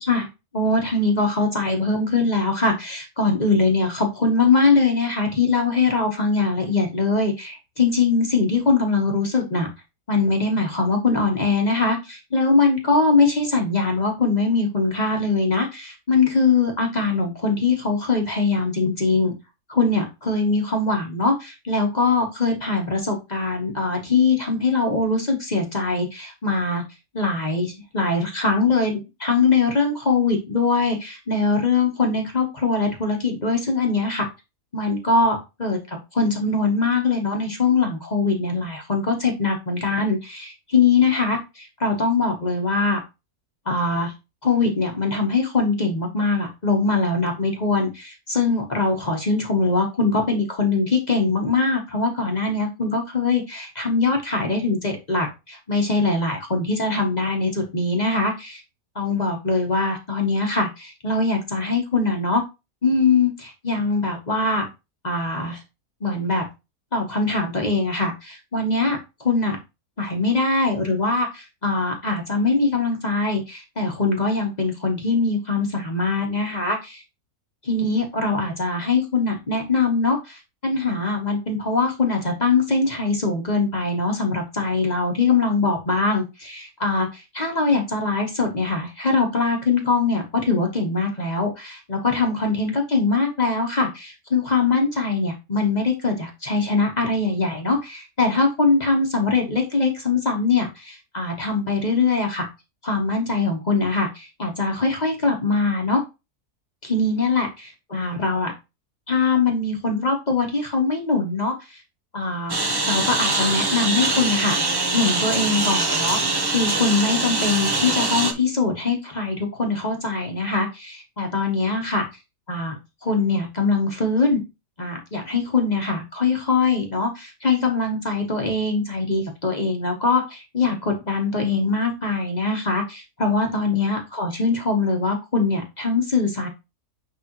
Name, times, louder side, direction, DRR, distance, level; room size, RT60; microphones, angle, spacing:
voice 1, 0.5-9.7 10.1-19.3 19.7-26.8 27.1-34.3 34.7-43.0 43.7-44.1 44.4-58.6 58.9-62.4 62.8-64.7 65.0-65.6 66.0-66.4 66.9-69.6 70.0-77.0 77.6-102.5 102.8-106.0 106.8-108.5 109.1-111.5 112.1-112.6 112.9-114.6 114.9-116.2 116.5-122.1 122.5-122.8 123.0-124.4 124.8-136.5, left 3 dB, 30° left, 2 dB, 1.2 m, -22 dB
Engine, 112.5-118.3, right 3 dB, 25° right, 0.5 m, -23 dB
9.2 x 3.4 x 3.0 m, 0.26 s
omnidirectional pair, 1.6 m